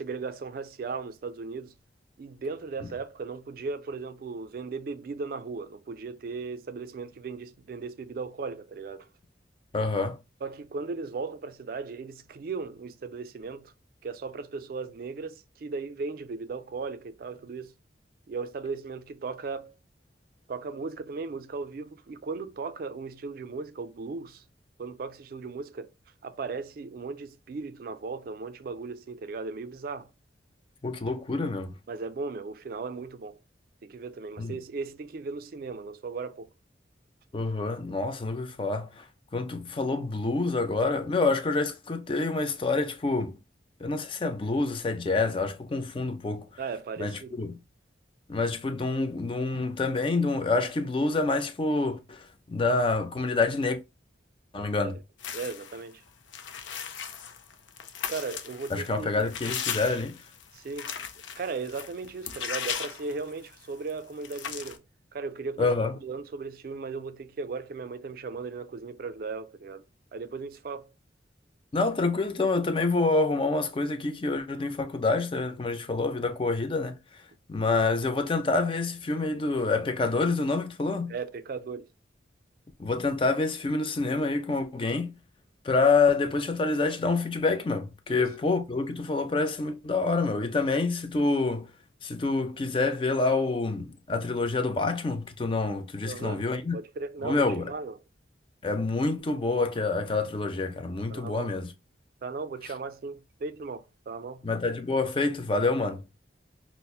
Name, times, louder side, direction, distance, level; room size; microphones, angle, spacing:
voice 1, 0.0-1.8 2.2-9.1 10.4-13.7 14.0-17.7 18.3-19.8 20.5-24.4 24.8-25.9 26.2-30.1 31.9-33.4 33.8-36.5 46.6-47.4 54.8-54.9 55.3-56.0 58.1-59.3 60.5-60.9 61.4-64.8 65.1-65.7 66.0-69.8 70.1-70.9 81.1-81.9 88.1-88.3 96.0-96.4 96.7-98.0 101.1-101.5 102.2-104.5, right 4 dB, 50° right, 0.3 m, -37 dB
voice 2, 9.7-10.2 30.8-31.7 34.4-34.6 37.3-39.0 39.3-43.4 43.8-46.5 47.0-47.5 48.3-53.8 54.5-55.0 58.7-60.2 65.6-65.9 71.7-76.9 77.5-81.1 82.8-85.1 85.6-91.7 92.0-96.8 97.2-97.7 98.6-101.7 104.4-106.0, left 3 dB, 30° left, 0.4 m, -27 dB
sound 1, 55.2-55.8 56.3-63.6 63.9-64.0 64.2-64.8, left 8 dB, 85° left, 0.5 m, -37 dB
5.4 x 2.0 x 2.3 m
head